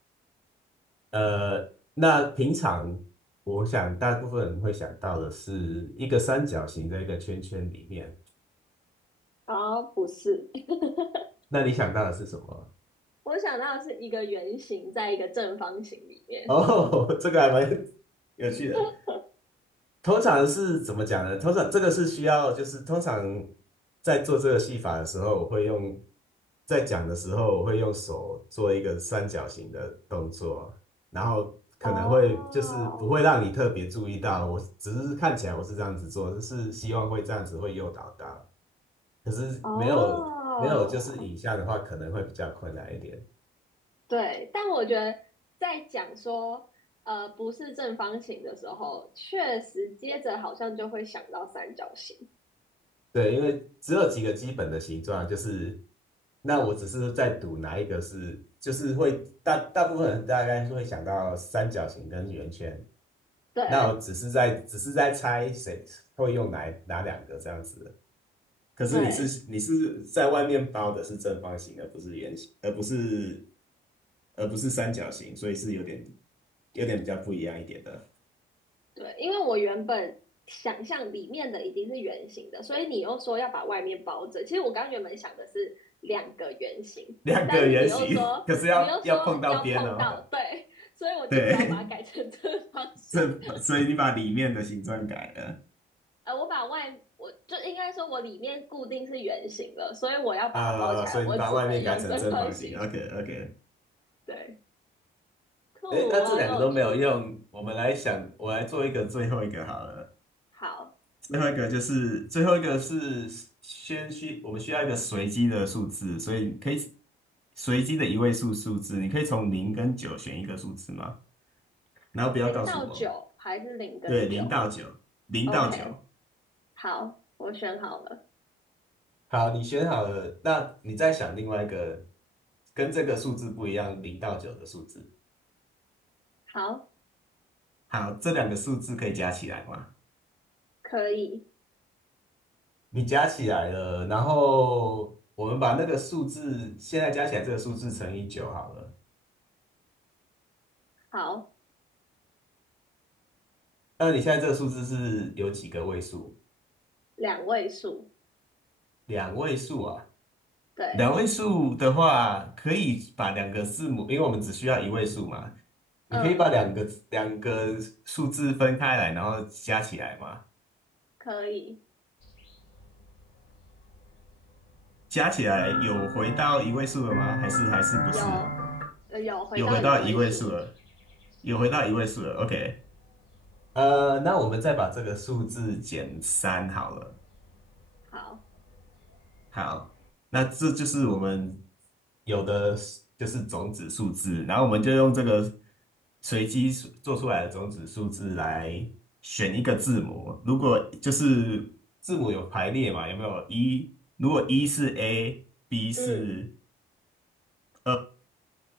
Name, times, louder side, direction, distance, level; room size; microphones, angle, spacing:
voice 1, 1.1-1.7 2.0-3.0 3.5-8.1 11.5-12.6 16.5-17.9 18.4-18.8 20.0-23.5 24.0-26.0 26.7-30.7 31.1-31.5 31.8-38.4 39.3-40.2 40.6-43.2 53.1-55.8 56.4-62.8 63.7-67.8 68.8-73.4 74.4-76.1 76.7-78.0 87.2-90.1 91.3-91.9 93.1-95.6 100.5-103.5 105.9-110.0 111.3-116.9 117.6-121.1 122.1-123.0 124.1-124.9 125.3-125.9 129.3-132.0 132.8-135.1 137.9-139.9 142.9-145.1 145.4-148.9 154.0-156.3 159.1-160.0 160.9-165.5 166.1-170.4 175.1-178.4 179.6-180.7 181.4-182.7 183.7-187.1 189.5-189.9 190.3-191.6 192.3-195.5 196.2-198.9 199.2-201.7 202.0-203.9 204.2-205.4 205.7-206.5 207.9-208.0, equal, 5° left, 1.2 m, -27 dB
voice 2, 9.5-11.3 13.2-16.5 18.7-19.2 31.8-33.1 39.6-41.3 44.1-45.2 45.6-46.6 47.1-52.1 63.6-63.9 68.9-69.3 79.0-80.1 80.5-87.0 87.5-88.4 88.8-93.5 96.3-102.8 104.3-104.6 105.8-107.2 110.5-110.9 122.4-124.5 125.5-125.9 126.8-127.1 127.4-128.2 136.5-136.8 140.8-141.4 151.1-151.4 157.2-158.0 160.8-161.0 166.1-166.4 171.2-171.8 178.1-178.5 179.1-180.5 188.1-188.4 206.0-206.4, left 1 dB, 20° left, 1.1 m, -32 dB
sound 1, 175.5-178.8 181.7-181.8, left 2 dB, 75° left, 2.2 m, -29 dB
10.0 x 6.5 x 2.5 m
cardioid pair, 90°, 20 cm